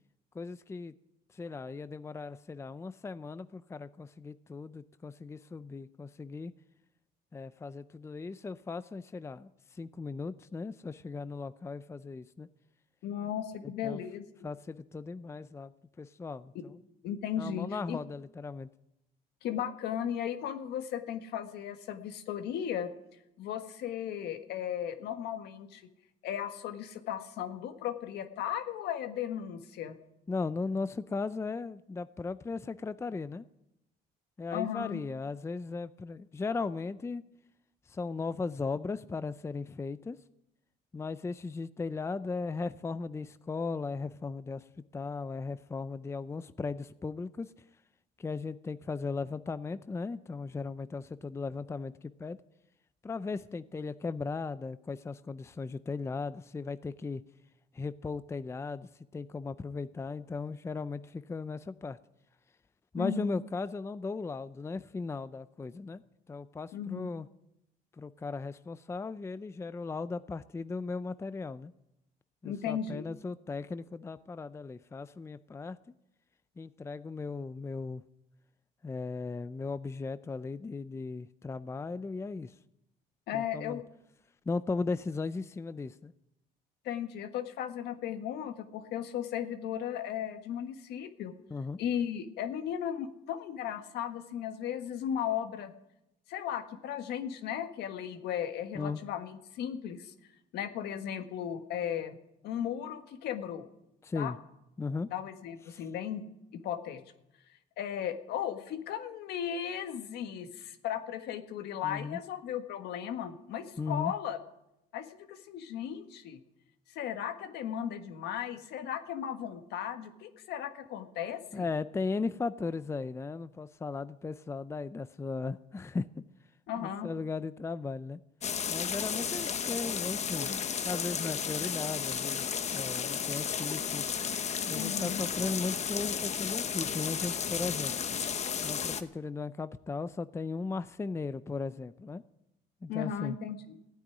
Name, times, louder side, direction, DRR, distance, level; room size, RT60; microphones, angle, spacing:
voice 1, 0.3-0.9 1.3-6.5 7.3-12.5 13.8-14.0 14.4-15.7 16.0-16.8 17.4-18.7 30.3-33.5 34.4-37.2 37.9-40.2 40.9-44.6 44.9-47.5 48.2-52.4 53.0-57.2 57.7-62.0 62.9-66.0 66.3-67.3 68.0-71.7 72.4-75.8 76.6-78.0 78.8-82.5 83.3-83.8 84.5-86.1 91.5-91.8 98.7-99.0 104.0-104.4 104.8-105.1 105.7-105.8 111.8-112.2 113.8-114.1 121.5-126.2 126.8-128.2 128.7-132.5 132.7-134.0 134.7-137.9 138.6-142.2 142.8-143.4, left 4 dB, 15° left, 14 dB, 0.5 m, -37 dB
voice 2, 13.0-14.2 17.0-18.0 19.4-22.9 23.4-25.8 26.2-30.0 34.5-35.0 63.0-63.4 66.7-67.1 72.4-73.1 83.3-83.8 86.8-91.3 91.8-95.7 96.3-100.1 100.5-102.2 102.4-103.6 104.1-104.3 105.1-106.2 106.5-107.0 107.8-114.4 114.9-116.4 116.9-121.7 126.7-127.1 134.7-135.2 142.9-143.8, left 9 dB, 75° left, 8 dB, 1.6 m, -36 dB
sound 1, 128.4-139.0, left 7 dB, 40° left, 1.0 m, -33 dB
15.5 x 9.3 x 9.9 m, 0.85 s
cardioid pair, 110°, 17 cm